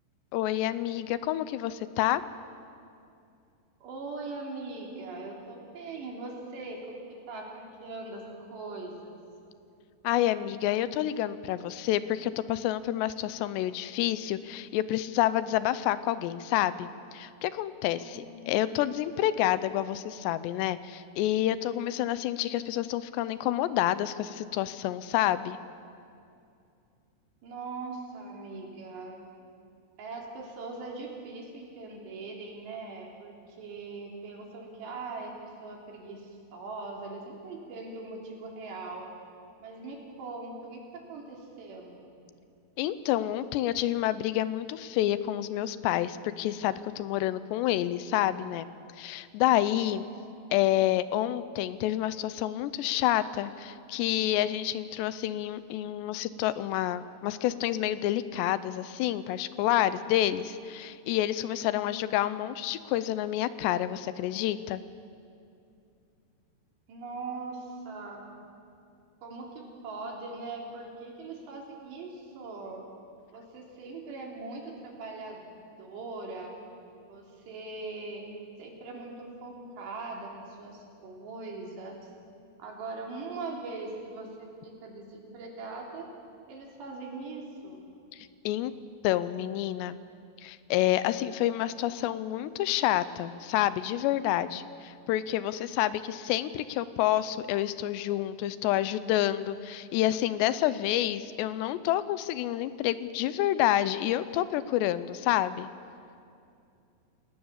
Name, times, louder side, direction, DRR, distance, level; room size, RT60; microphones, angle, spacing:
voice 1, 0.3-2.2 10.0-25.6 42.8-48.7 49.0-50.0 50.5-64.8 88.1-88.7 89.0-90.0 90.4-105.7, left 13 dB, 80° left, 14 dB, 2.8 m, -28 dB
voice 2, 3.8-9.2 18.0-18.5 27.4-29.2 30.0-39.1 39.6-42.2 49.8-50.5 61.7-62.2 66.9-68.2 69.2-72.8 73.3-75.5 75.8-76.5 77.1-78.2 78.6-82.1 82.6-86.1 86.5-87.9, right 3 dB, 75° right, 0 dB, 5.4 m, -41 dB
28.5 x 18.5 x 7.3 m, 2.5 s
omnidirectional pair, 5.0 m